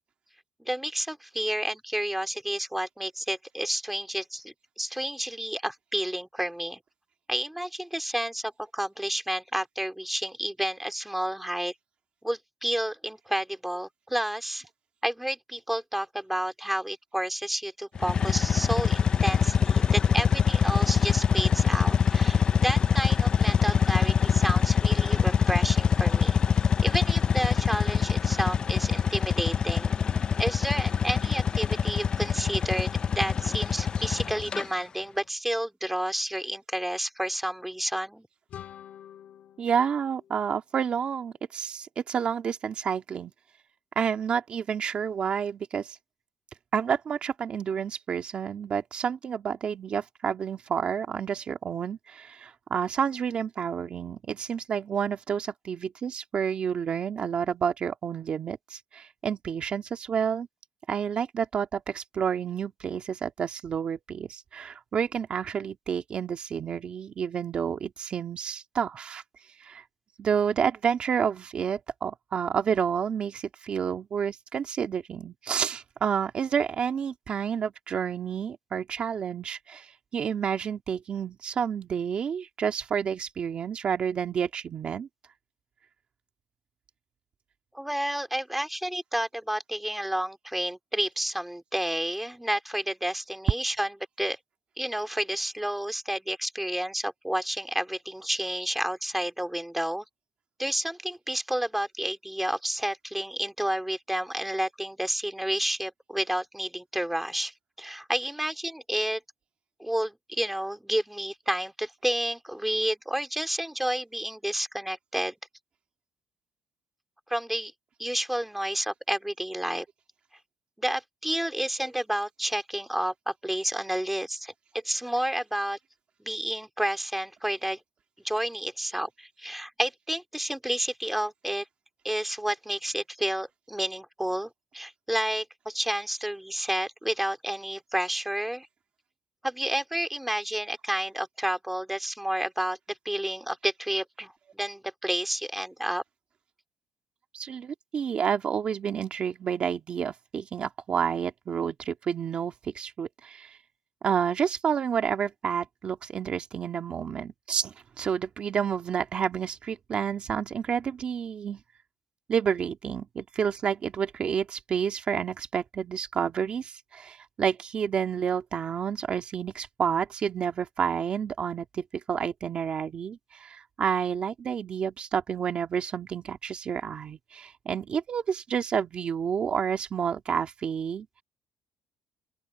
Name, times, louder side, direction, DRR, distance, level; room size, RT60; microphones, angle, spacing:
voice 1, 0.6-6.8 7.3-11.7 12.2-14.7 15.0-26.4 26.8-29.9 30.4-38.3 87.7-93.9 94.2-94.4 94.8-100.0 100.6-109.2 109.8-115.3 117.3-117.7 118.0-119.8 120.8-124.5 124.8-125.8 126.2-127.8 128.2-131.7 132.0-138.7 139.4-142.8 143.0-146.0, right 1 dB, 5° right, 2.6 m, -30 dB
sound 1, 18.0-34.6, left 7 dB, 35° left, 0.7 m, -24 dB
sound 2, 38.5-41.3, left 10 dB, 60° left, 2.3 m, -48 dB
voice 2, 39.6-43.3 44.0-46.0 46.7-60.5 60.9-69.2 69.6-69.8 70.2-85.1 147.3-153.6 154.0-161.6 162.3-181.2, right 7 dB, 45° right, 2.3 m, -29 dB
open air
cardioid pair, 135°, 3 cm